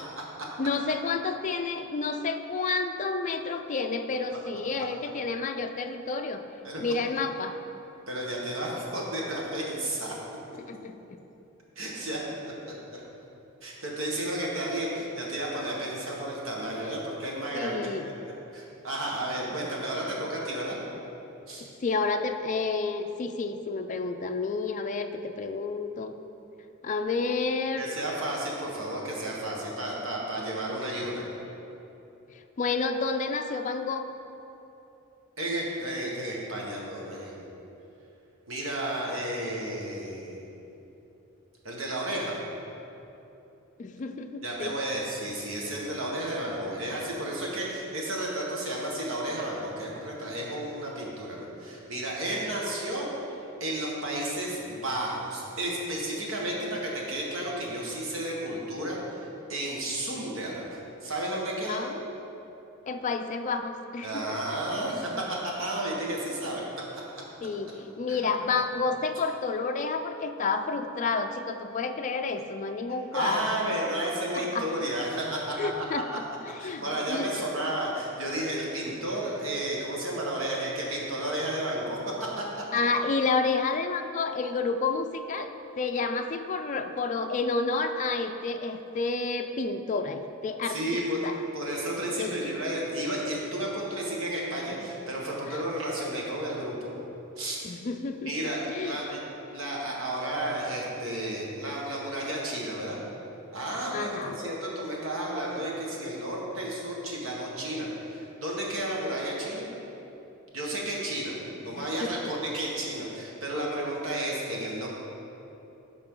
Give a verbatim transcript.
No sé cuántos tiene, no sé cuántos metros tiene, pero sí es el que tiene mayor territorio. Mira el mapa. Pero ya te vas a poner a pensar. Ya. Te estoy diciendo que te, ya te iba a poner a pensar por el tamaño, ¿ya? Porque es más grande. Sí. Ajá, a ver, cuéntame, ahora te toca a ti, ¿verdad? Sí, ahora te, eh, sí, sí, sí me pregunta a mí, a ver, ¿qué te pregunto? A ver. Que sea fácil, por favor, que sea fácil para, para, para llevar una y una. Bueno, ¿dónde nació Van Gogh? En, en, en España, ¿no? Mira, eh, el de la oreja. Ya te voy a decir, si es el de la oreja, es así, por eso es que ese retrato se llama así la oreja, porque es un retrato, es como una pintura. Mira, él nació en los Países Bajos, específicamente para que te quede claro que yo sí sé de cultura, en Zundert. ¿Sabes dónde queda? En Países Bajos. Ah, viste que sí sabe. Sí, mira, Van Gogh se cortó la oreja porque estaba frustrado, chicos, ¿tú puedes creer eso? No hay ningún cuadro. Ah, verdad, esa es pintura. Bueno, ya me sonaba, yo dije, el pintor, eh, ¿cómo se llama la oreja? El que pintó la oreja de Van Gogh. Ah, y la oreja de Van Gogh, el grupo musical, se llama así por, por, en honor a este, este pintor, a este artista. Sí, por, por eso al principio yo iba, iba, estuve a punto de decir que en España, pero fue por una relación de todo el grupo. Mira, la, la, ahora este, la, la muralla china, ¿verdad? Ah, bueno, por cierto, tú me estás hablando de que si el norte, el sur, China, no China. ¿Dónde queda la muralla china? Yo sé que es China, no me vayas a responder que es China, pero la pregunta es, ¿en el norte?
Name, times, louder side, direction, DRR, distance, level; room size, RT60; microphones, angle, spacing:
voice 1, 0.6-6.4 6.8-7.6 10.6-11.2 16.7-17.0 17.5-18.1 21.8-26.2 26.8-27.9 32.6-34.1 43.8-44.8 61.7-62.0 62.9-64.6 64.9-65.1 67.4-73.5 74.3-74.7 75.6-76.1 76.4-77.3 82.7-85.5 85.8-90.8 91.2-91.4 92.2-92.4 94.7-94.8 95.5-95.6 97.6-99.0 103.9-104.4 111.7-112.1, left 4 dB, 35° left, 6 dB, 0.3 m, -30 dB
voice 2, 8.1-10.1 11.7-12.5 13.6-17.9 18.5-20.8 21.5-21.7 27.8-31.2 35.4-37.5 38.5-40.6 41.6-42.4 44.4-60.6 61.0-61.8 64.0-66.6 68.1-68.2 73.1-75.6 76.6-82.4 90.7-96.8 97.4-97.6 98.3-99.2 99.5-103.0 103.5-109.7 110.5-111.4 111.6-114.9, right 1 dB, 70° right, -3 dB, 1.5 m, -32 dB
11.5 x 4.8 x 3.8 m, 3.0 s
head